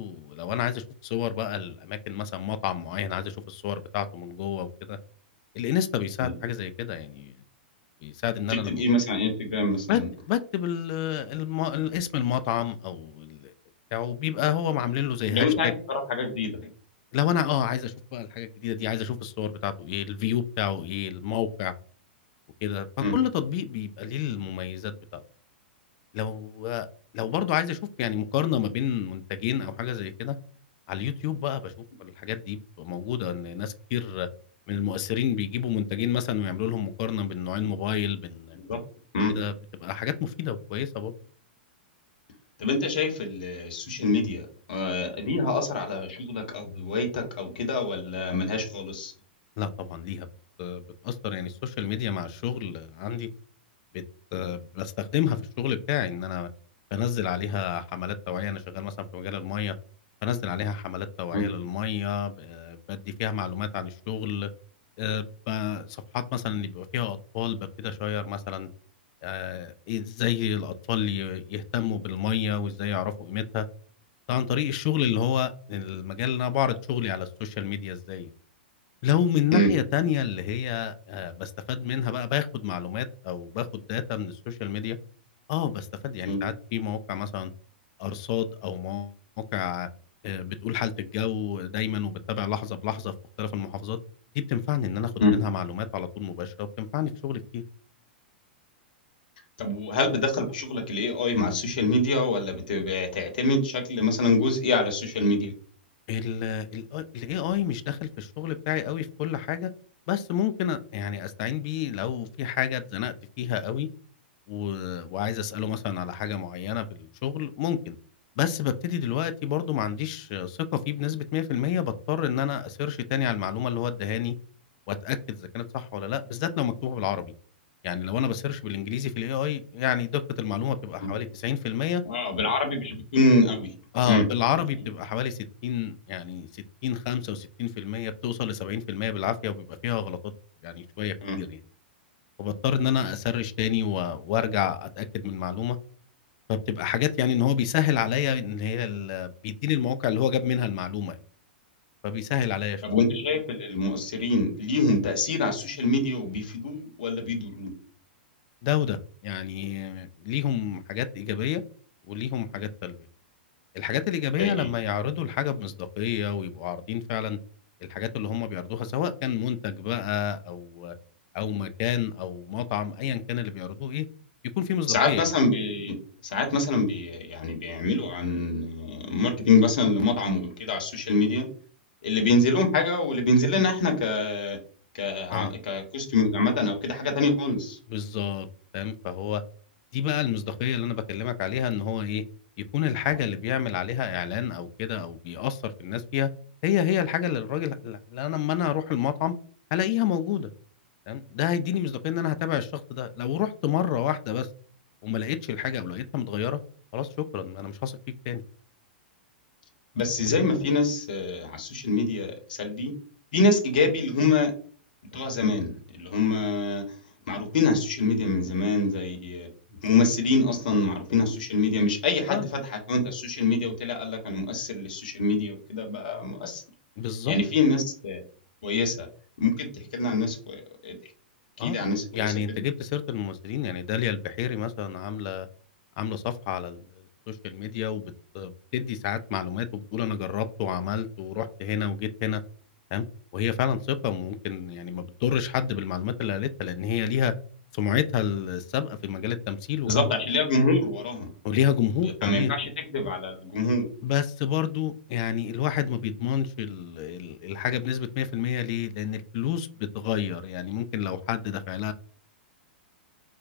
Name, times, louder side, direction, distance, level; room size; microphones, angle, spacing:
voice 1, 0.0-5.0 5.5-7.3 8.0-8.8 9.9-10.0 10.3-13.5 13.9-15.7 17.1-21.7 22.6-22.9 23.1-25.2 26.1-26.9 27.1-30.4 30.9-31.7 32.0-34.3 34.7-38.6 39.3-39.5 39.8-41.1 49.6-50.3 50.6-53.3 53.9-54.0 54.3-56.5 56.9-59.8 60.2-64.5 65.0-68.7 69.2-73.7 74.3-78.3 79.0-85.0 85.5-87.5 88.0-89.1 89.5-89.9 90.2-94.0 94.3-97.6 106.1-109.7 110.1-113.9 114.5-118.0 118.4-124.3 124.9-127.3 127.8-132.0 133.9-140.2 140.6-141.6 142.4-145.8 146.5-151.2 152.0-152.8 158.6-161.6 162.1-163.1 163.7-167.4 167.8-170.9 171.3-174.1 174.6-175.3 185.3-185.5 187.9-188.5 188.7-189.4 189.9-192.2 192.7-196.3 196.6-199.3 199.7-200.5 201.1-204.5 205.0-206.6 206.9-208.0 208.3-208.4 222.3-222.5 227.0-227.3 231.6-231.9 232.1-235.5 236.0-236.9 237.3-242.4 242.9-243.0 243.3-247.3 247.7-249.9 251.4-252.5 254.0-261.9, left 10 dB, 40° left, 0.3 m, -29 dB
voice 2, 8.5-10.1 15.3-16.6 23.0-23.1 38.6-38.8 39.1-39.3 42.6-49.1 61.3-61.4 79.5-79.7 86.2-86.4 95.2-95.3 99.6-105.5 131.0-131.1 132.1-133.7 134.0-134.2 141.2-141.4 152.8-157.7 164.4-164.7 174.9-175.9 176.2-181.5 182.0-184.6 185.0-187.8 209.9-212.9 213.3-214.5 215.1-216.8 217.3-219.5 219.8-226.6 227.3-228.2 228.6-229.1 229.4-229.7 229.9-231.0 231.6-232.3 249.8-251.3 252.2-253.8, left 3 dB, 55° left, 0.8 m, -25 dB
4.3 x 2.1 x 2.5 m
figure-of-eight pair, 100°, 6 cm